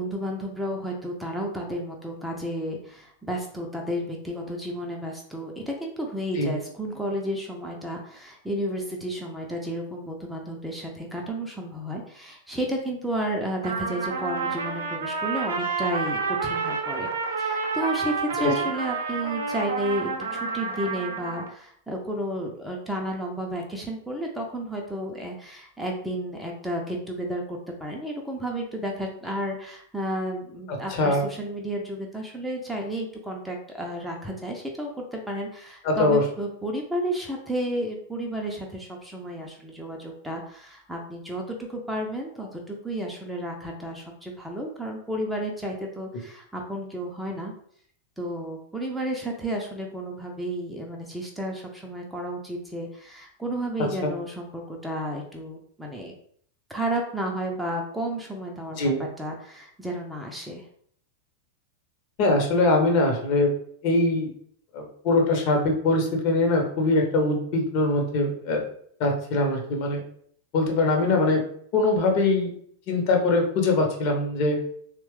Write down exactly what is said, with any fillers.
বন্ধু-বান্ধবরাও হয়তো তারাও তাদের মতো কাজে ব্যস্ত, তাদের ব্যক্তিগত জীবনে ব্যস্ত। এটা কিন্তু হয়েই জি, যায়। স্কুল কলেজের সময়টা, ইউনিভার্সিটির সময়টা যেরকম বন্ধু-বান্ধবদের সাথে কাটানো সম্ভব হয়, সেটা কিন্তু আর আ দেখা যায় যে কর্মজীবনে প্রবেশ করলে অনেকটাই কঠিন হয়ে পড়ে। তো সেক্ষেত্রে জি, আসলে আপনি চাইলে একটু ছুটির দিনে বা আ কোনো আ টানা লম্বা ভ্যাকেশন পড়লে তখন হয়তো এ একদিন একটা গেট টুগেদার করতে পারেন। এরকমভাবে একটু দেখা আর আ আচ্ছা, আপনার সোশ্যাল মিডিয়ার যুগে তো আসলে চাইলেই একটু কনট্যাক্ট আ রাখা যায়, সেটাও করতে পারেন। তা তো তবে প অবশ্যই। পরিবারের সাথে পরিবারের সাথে সবসময় আসলে যোগাযোগটা আপনি যতটুকু পারবেন ততটুকুই আসলে রাখাটা সবচেয়ে ভালো। কারণ পরিবারের চাইতে তো জি, আপন কেউ হয় না। তো পরিবারের সাথে আসলে কোনোভাবেই এ মানে চেষ্টা সবসময় করা উচিত যে কোনোভাবেই আচ্ছা, যেন সম্পর্কটা একটু মানে খারাপ না হয় বা কম সময় দেওয়ার জি। ব্যাপারটা যেন না আসে। হ্যাঁ, আসলে আমি না আসলে এই আ পুরোটা সার্বিক পরিস্থিতি নিয়ে না খুবই একটা উদ্বিগ্নর মধ্যে অ্যা যাচ্ছিলাম আরকি। মানে বলতে পারেন আমি না মানে কোনোভাবেই চিন্তা করে খুঁজে পাচ্ছিলাম না যে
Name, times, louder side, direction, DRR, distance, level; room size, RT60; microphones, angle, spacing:
voice 1, 0.0-17.1 17.4-47.5 48.2-56.1 56.7-60.7, right 1 dB, 5° right, 0 dB, 0.5 m, -32 dB
Trumpet, 13.6-21.5, right 4 dB, 65° right, 0.5 m, -29 dB
voice 2, 30.7-31.2 35.8-36.2 54.0-54.1 58.8-59.0 62.2-63.5 63.8-64.3 64.7-68.7 69.0-70.0 70.5-71.4 71.7-72.5 72.9-74.6, left 2 dB, 45° left, 2 dB, 0.8 m, -22 dB
3.0 x 2.2 x 3.1 m, 0.62 s
figure-of-eight pair, 90°, 0 cm